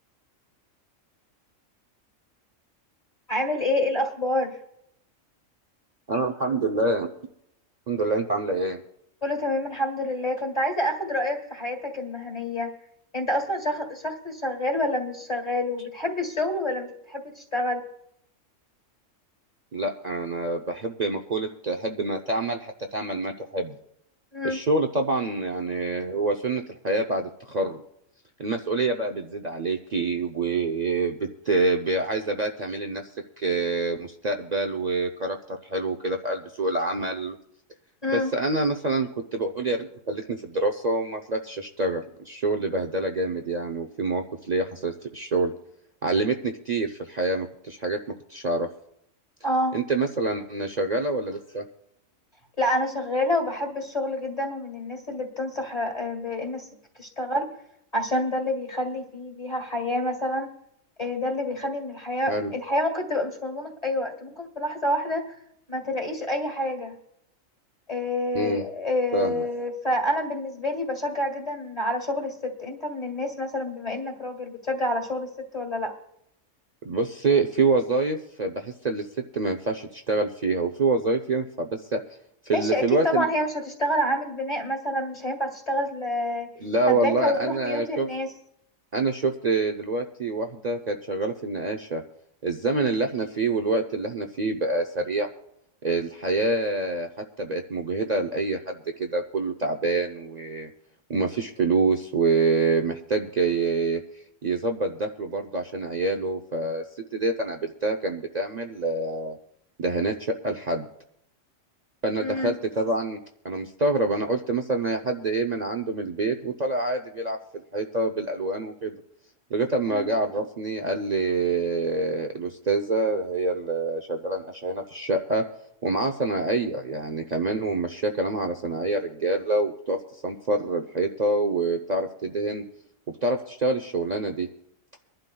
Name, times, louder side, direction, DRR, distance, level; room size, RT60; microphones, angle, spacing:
voice 1, 3.3-4.6 9.2-12.7 13.1-17.8 24.3-24.6 38.0-38.3 49.4-49.8 52.6-56.7 57.0-57.5 57.9-60.5 61.0-65.2 65.7-66.9 67.9-75.3 75.5-75.9 82.5-86.5 86.9-88.3 92.8-92.9 112.2-112.5 119.9-120.1, left 1 dB, 30° left, 2 dB, 2.3 m, -28 dB
voice 2, 6.1-7.1 7.9-8.8 19.7-23.8 24.4-27.8 28.4-33.0 33.4-37.4 38.1-45.5 46.0-48.0 48.3-48.7 49.7-51.6 62.3-62.5 68.3-68.7 69.1-69.4 76.8-79.1 79.3-82.0 82.5-83.3 86.6-88.1 88.9-92.0 92.4-95.3 95.8-97.1 97.4-100.7 101.1-104.0 104.4-106.8 107.1-109.4 109.8-110.9 112.0-113.2 113.4-119.0 119.5-125.4 125.8-130.0 130.2-132.6 133.2-134.5, right 3 dB, 40° right, 3 dB, 0.6 m, -26 dB
24.5 x 11.5 x 2.3 m, 0.76 s
omnidirectional pair, 1.4 m